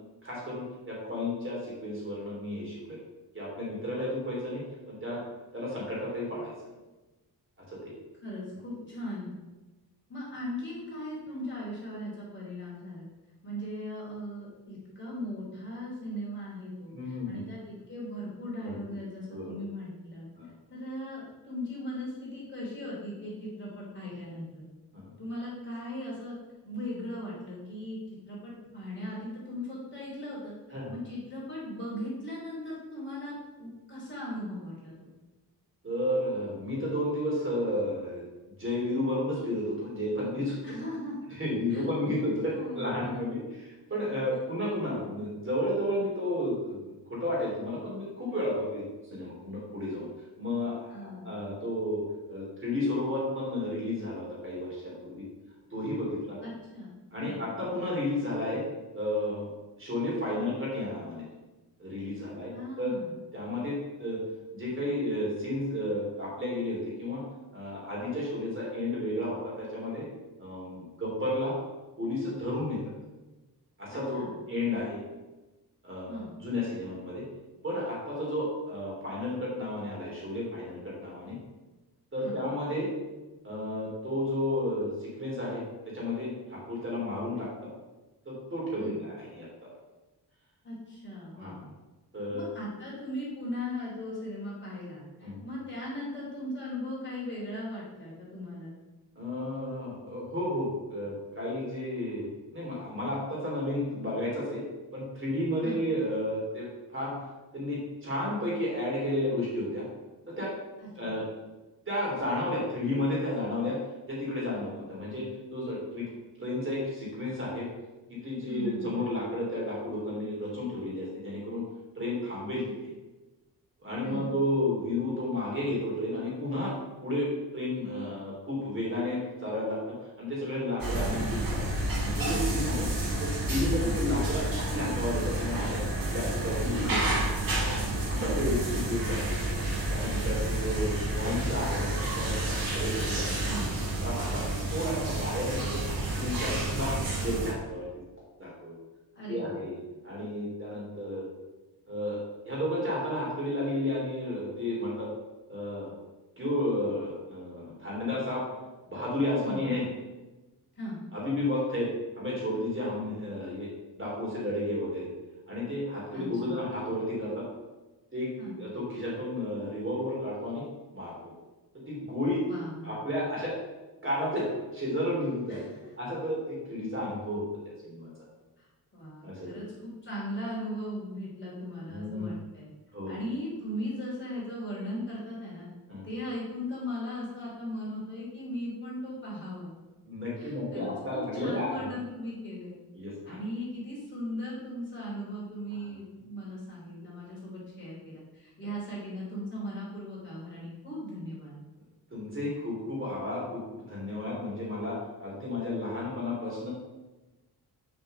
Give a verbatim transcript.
खास करून त्या कॉइनच्या सिक्वेन्सवरनं मी हे शिकलोय, की आपल्या मित्रालाही दुखवायचं नाही, पण त्या त्याला संकटातही पाडायचं नाही. असं ते. खरंच खूप छान. मग आणखीन काय तुमच्या आयुष्यावर ह्याचा परिणाम झाला? म्हणजे अ, इतका मोठा सिनेमा आहे तो हं, हं, आणि हं. त्यात इतके भरपूर डायलॉग्स आहेत जसं तुम्ही बरोबर. म्हटलं. हां, तर अ, तुमची मनस्थिती कशी होती ते चित्रपट पाहिल्यानंतर? हां. तुम्हाला काय असं वेगळं वाटलं, की चित्रपट पाहण्याआधी तर तुम्ही फक्त ऐकलं होतं. हां, मग हां. चित्रपट बघितल्यानंतर तुम्हाला कसा अनुभव वाटला तो? तर अ, मी तर दोन दिवस अ, जय वीरू बनूनच फिरत होतो. जय पण मीच होतो. वीरू पण मीच होतो अच्छा. लहानपणी. पण अ, पुन्हा-पुन्हा जवळ-जवळ मी तो अ, खोटं वाटेल तुम्हाला, पण मी खूप वेळा बघितला सिनेमा पुन्हा पुढे जाऊन. मग हां. अ, तो अ, थ्री डी स्वरूपात पण रिलीज झाला होता काही वर्षांपूर्वी. तोही बघितला. अच्छा. आणि आता पुन्हा रिलीज झाला अ, शोले फायनल कट या नावाने तो रिलीज झाला तर हां. त्यामध्ये अ, जे काही सीन्स कापले गेले होते किंवा अ, आधीच्या शोलेचा एंड वेगळा होता. त्याच्यामध्ये अ, गब्बरला पोलिस धरून नेतात. असा तो अच्छा. एंड आहे अ, हां. जुन्या सिनेमांमध्ये. पण आत्ताचा जो अ, फायनल कट नावाने आलाय, शोले फायनल कट नावाने, तर हां. त्यामध्ये अ, तो जो सिक्वेन्स आहे, त्याच्यामध्ये ठाकूर त्याला मारून टाकतात. तर तो हं. ठेवलेला आहे आत्ता. अच्छा. हां. तर मग आता तुम्ही पुन्हा हा जो सिनेमा पाहिला, हं. मग त्यानंतर तुमचा अनुभव काही वेगळा वाटतोय का तुम्हाला? अ, हो, हो. अ, काही जे नाही म मला आत्ताचा नवीन बघायचाच आहे. पण थ्री हां. डीमध्ये अ, ते फार त्यांनी छानपैकी ॲड केलेल्या गोष्टी होत्या. तर त्या अच्छा. अ, त्या जाणवल्या थ्री डीमध्ये त्या जाणवल्या, ज्या तिकडे जाणवत नव्हत्या. म्हणजे तो जो ट्रिक ट्रेनचा एक सिक्वेन्स आहे, की ते जे हं. समोर लाकडं त्या डाकू-डोकांनी रचून ठेवलेली असते, जेणेकरून ट्रेन थांबेल तिथे. आणि मग हं. तो वीरू तो मागे घेतो ट्रेन आणि पुन्हा पुढे ट्रेन अ, खूप वेगाने चालवायला लागतं आणि ते सगळे लाकडं आणून ते मारतात. म्हणजे तो सीन आहे. तर थ्री डीमध्ये ते लाकडं किती अंगावर येतात किंवा आहे ते अजिबात दिसत नाही. तर ते सिक्वेन्स आहे. त्यानंतर तो श्वानचा आहे. तो असा बाहेर ट्रेनच्या पुन्हा जोरच्या हातावरती जातो. ते अरे वाह! आहे आणि त्यानंतर अ, ह्या दोघांच्या हाताला हातकडी लागलेली आणि अ, ते म्हणतात अ, "क्यों अ, थानेदार साहब बहादुरी आजमानी हं. है? हां. अभी भी वक्त है. हमें छोड़ दीजिए हम अ, ये डाकुओं से लडेंगे" वगैरे. आणि ते हातकडी दोघं जण अच्छा. हात वरती करतात. ते हां. तो खिशातून अ, रिव्हॉल्वर काढतो आणि मारतो. तर ती गोळी वाह! आपल्या अशा कानाच्या शेजारून निघून जाते. असा तो एक थ्री डीचा अनुभव होता त्या सिनेमाचा. वाह! असं होतं. खरंच खूप चांगला अनुभव भेटला तुम्हाला असं हं. वाटतंय. हो, हो. आणि तुम्ही जसं ह्याचं वर्णन करतात आहे ना, हां. ते ऐकून तर मला असं आता मन होतंय, की मी पण तो पाहावा. नक्की, नक्की. खरंच आता खूप लागलेला छान आहे. वर्णन तुम्ही केलंय येस. आणि किती सुंदर तुमचा अनुभव हां. तुम्ही मला सांगितला, माझ्यासोबत शेअर केला. ह्यासाठी ना तुमचा मनःपूर्वक आभार आणि खूप धन्यवाद. तुमचेही खूप-खूप आभार, खूप-खूप धन्यवाद. म्हणजे मला अगदी माझ्या लहानपणापासून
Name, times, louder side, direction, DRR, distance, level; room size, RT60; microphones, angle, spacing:
voice 1, 0.2-3.0 3.3-5.2 5.5-6.5 7.7-7.9 16.9-17.4 18.6-18.8 19.3-19.6 20.4-20.5 24.9-25.1 30.7-30.9 35.8-38.2 38.6-40.8 41.3-43.4 43.9-50.1 50.4-55.2 55.7-56.4 57.1-58.6 58.9-59.5 59.8-61.2 61.8-62.5 62.8-62.9 63.3-64.2 64.5-67.2 67.5-70.1 70.4-71.5 72.0-72.8 73.8-75.0 75.8-77.2 77.6-81.4 82.1-82.9 83.4-87.7 88.3-89.5 91.4-91.5 92.1-92.4 95.2-95.4 99.2-104.6 104.9-107.2 107.5-109.8 110.3-110.5 110.9-111.3 111.9-113.8 114.1-116.0 116.4-117.7 118.1-121.6 122.0-122.9 123.8-126.7 127.0-127.3 127.5-131.6 132.2-132.9 133.2-135.8 136.1-137.0 137.7-139.4 139.9-143.5 144.0-144.4 144.7-145.8 146.1-146.9 147.2-148.0 148.4-148.8 149.3-149.8 150.0-151.3 151.9-152.2 152.5-155.1 155.5-155.9 156.4-158.5 158.9-159.8 161.1-163.7 164.0-165.1 165.5-167.5 168.1-170.6 170.9-171.2 171.9-172.4 172.8-173.5 174.0-175.6 176.0-178.1 179.2-179.6 181.9-182.3 182.9-183.2 185.9-186.1 190.0-191.8 192.9-193.4 202.1-203.6 203.9-206.7, left 1 dB, 30° right, -5 dB, 3.5 m, -32 dB
voice 2, 8.2-9.3 10.1-13.0 13.4-20.3 20.7-24.6 25.2-26.4 26.6-28.0 28.3-30.5 30.9-35.1 40.6-41.2 41.7-42.1 42.5-43.3 50.9-51.3 56.4-56.9 57.2-57.4 62.2-63.2 73.9-74.3 76.1-76.3 82.2-82.4 88.8-89.0 90.6-91.6 92.3-98.7 105.6-105.8 110.8-111.1 118.5-118.9 124.0-124.3 130.9-131.3 132.0-132.4 133.8-134.0 136.3-137.1 138.1-138.6 143.5-143.7 149.1-149.6 159.4-159.6 160.8-161.0 166.1-166.6 168.4-168.6 172.5-173.1 175.5-175.9 178.6-178.7 178.9-182.7 183.0-185.7 186.0-189.7 190.4-192.8 193.2-201.6, left 1 dB, 30° left, -6 dB, 3.3 m, -38 dB
sound 1, 130.8-147.5, right 1 dB, 60° right, 2.1 m, -30 dB
7.5 x 5.4 x 6.7 m, 1.1 s
wide cardioid pair, 155°, 40 cm